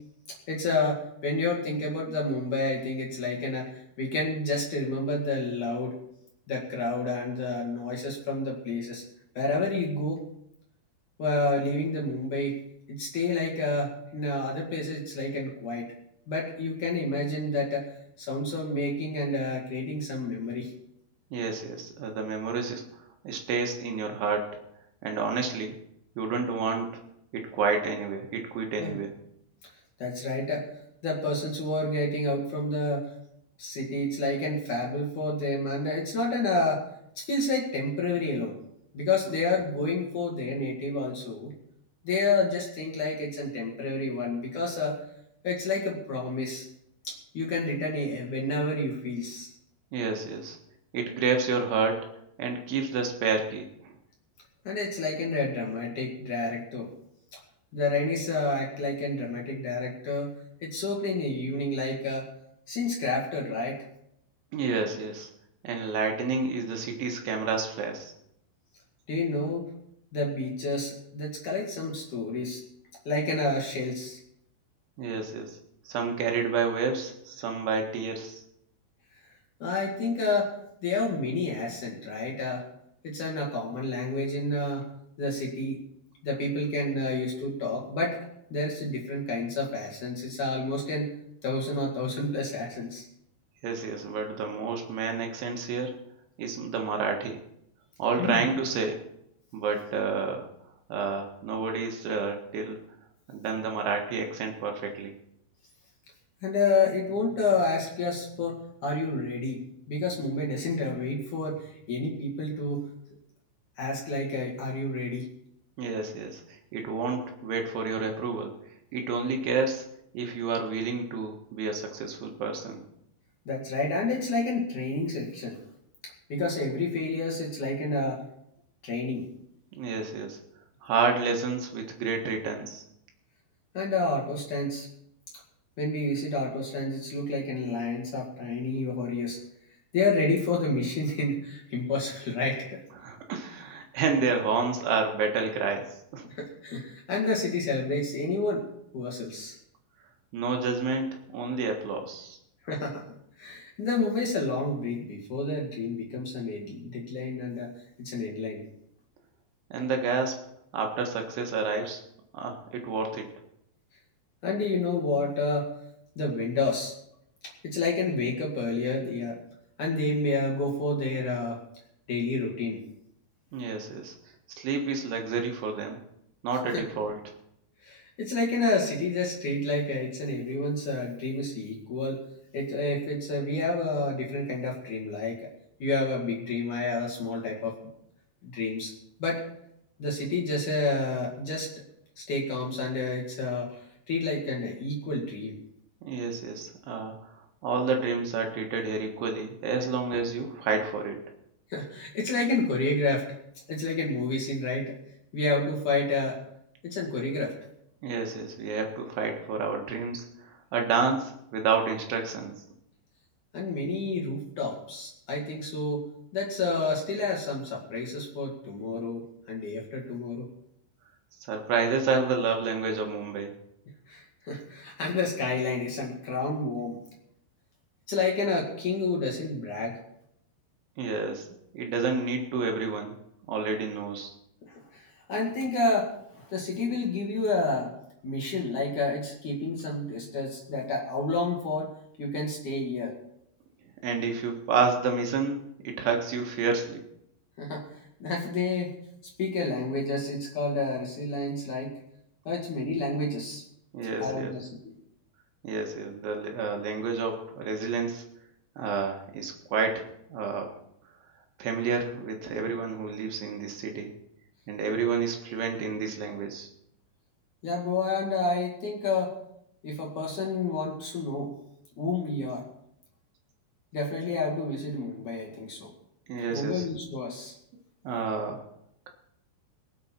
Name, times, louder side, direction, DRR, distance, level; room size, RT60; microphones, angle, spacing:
voice 1, 0.3-6.0 6.5-9.0 9.3-10.2 11.2-12.6 12.9-15.9 16.3-17.9 18.2-20.7 28.8-29.0 30.0-30.7 31.0-33.1 33.6-36.8 37.2-38.5 38.9-41.5 42.0-45.0 45.4-46.7 47.0-49.5 54.6-56.9 57.3-57.4 57.7-60.3 60.6-62.3 62.7-63.8 69.1-69.6 70.1-72.6 73.0-74.2 79.6-80.5 80.8-82.6 83.0-84.8 85.2-85.8 86.2-88.2 88.5-91.1 91.4-93.1 98.2-98.4 106.4-108.6 108.8-112.8 113.8-115.3 123.5-125.6 126.3-128.2 128.8-129.3 133.7-134.9 135.8-139.4 139.9-142.8 146.2-148.7 148.9-149.6 152.6-153.0 153.4-157.7 158.0-158.6 164.4-165.7 166.2-166.9 167.4-169.4 169.8-171.6 172.1-172.8 176.7-176.8 177.8-182.2 182.5-185.5 185.8-187.7 188.4-188.9 189.2-189.4 190.0-191.7 192.2-195.6 201.7-203.3 203.7-205.0 205.3-206.4 206.8-207.5 213.5-216.0 216.3-220.4 224.1-227.0 228.1-230.0 234.6-237.9 238.2-241.9 242.2-243.1 247.6-247.8 248.2-249.0 249.4-251.9 252.4-253.6 254.2-254.9 267.6-269.4 269.8-271.5 272.0-272.7 273.9-275.9 276.5-277.5, left 3 dB, 50° left, -2 dB, 3.0 m, -29 dB
voice 2, 21.3-22.8 23.2-24.6 25.0-25.8 26.2-26.9 27.3-29.1 49.9-50.6 50.9-52.1 52.4-53.7 64.5-65.3 65.6-68.1 75.0-75.6 75.9-78.4 93.6-95.9 96.4-97.4 98.0-99.0 99.5-100.5 100.9-102.8 103.3-105.1 115.8-116.4 116.7-118.5 118.9-119.8 120.1-122.8 129.8-130.4 130.8-132.8 143.0-146.3 150.3-151.1 151.3-152.4 159.7-160.4 160.7-162.0 162.3-163.3 173.5-174.1 174.6-176.0 176.4-177.2 196.0-197.2 197.6-201.2 208.0-212.5 221.5-223.5 231.0-231.4 231.7-233.2 233.5-234.3 244.0-247.1 253.9-254.5 255.6-258.2 258.8-260.7 261.6-264.1 264.7-266.7 276.3-276.9 278.1-278.6, right 4 dB, 75° right, 3 dB, 3.9 m, -29 dB
23.0 x 8.7 x 4.4 m, 0.76 s
omnidirectional pair, 5.5 m